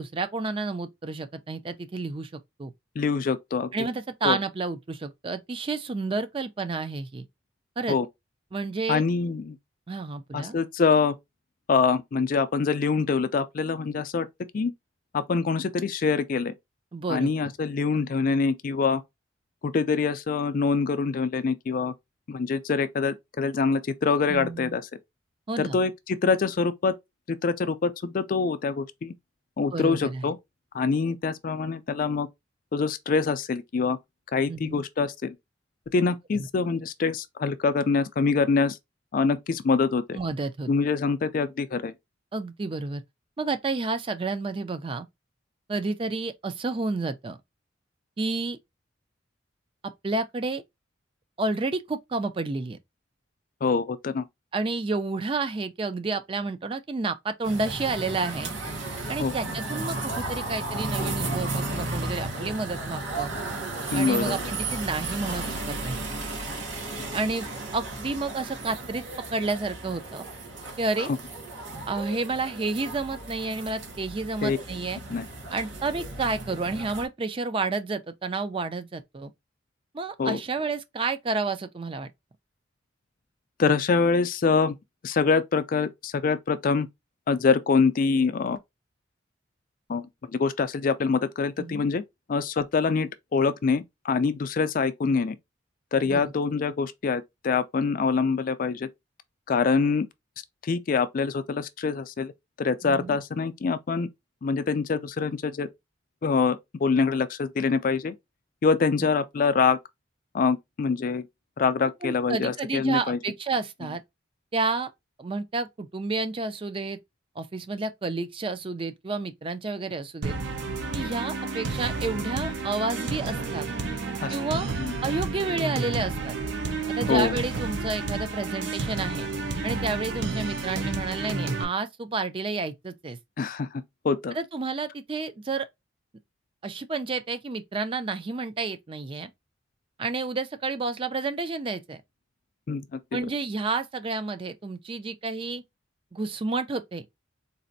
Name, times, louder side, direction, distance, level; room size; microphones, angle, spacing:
voice 1, 0.0-2.3 2.6-2.7 3.7-7.2 7.8-8.0 8.5-9.0 9.9-10.6 16.9-17.3 24.3-24.7 25.5-25.8 29.7-30.2 34.5-34.8 40.1-40.7 42.3-43.0 43.4-45.1 45.7-47.4 48.2-48.6 50.0-50.6 51.4-52.8 54.5-58.5 59.1-63.3 63.9-66.0 67.1-67.5 67.7-69.0 69.3-70.3 70.8-71.1 71.9-75.0 75.5-79.3 79.9-82.1 91.6-91.8 96.0-96.3 102.8-103.2 112.0-114.0 114.5-114.9 115.2-117.0 117.4-120.4 120.9-123.7 124.3-124.7 125.0-126.4 126.9-129.3 129.6-133.2 134.3-135.7 136.6-139.3 140.0-142.0 143.1-145.6 146.1-147.0, right 3 dB, 30° right, 0.4 m, -30 dB
voice 2, 3.0-3.7 4.2-4.4 7.9-8.1 8.9-9.6 10.3-11.1 11.7-14.3 14.5-14.7 15.1-16.5 17.1-19.0 19.6-21.9 22.3-24.8 25.6-26.9 27.3-29.1 29.6-30.4 30.7-32.3 32.7-34.0 34.3-35.3 35.9-38.8 39.1-40.2 40.7-41.9 53.6-54.2 59.2-59.3 63.9-64.4 67.0-67.1 74.4-74.6 75.1-75.3 80.2-80.4 83.6-84.7 85.0-86.9 87.3-88.6 89.9-92.0 92.3-95.4 95.9-98.9 99.5-100.1 100.6-102.3 102.6-104.1 104.4-105.7 106.2-108.1 108.6-109.8 110.3-111.3 111.6-113.2 124.2-124.4 124.8-125.0 127.1-127.3 133.4-134.3 142.7-143.0, left 5 dB, 45° left, 0.4 m, -25 dB
sound 1, 57.4-77.1, right 2 dB, 85° right, 1.2 m, -34 dB
sound 2, 120.2-131.6, right 3 dB, 65° right, 0.6 m, -31 dB
4.0 x 2.5 x 2.5 m
head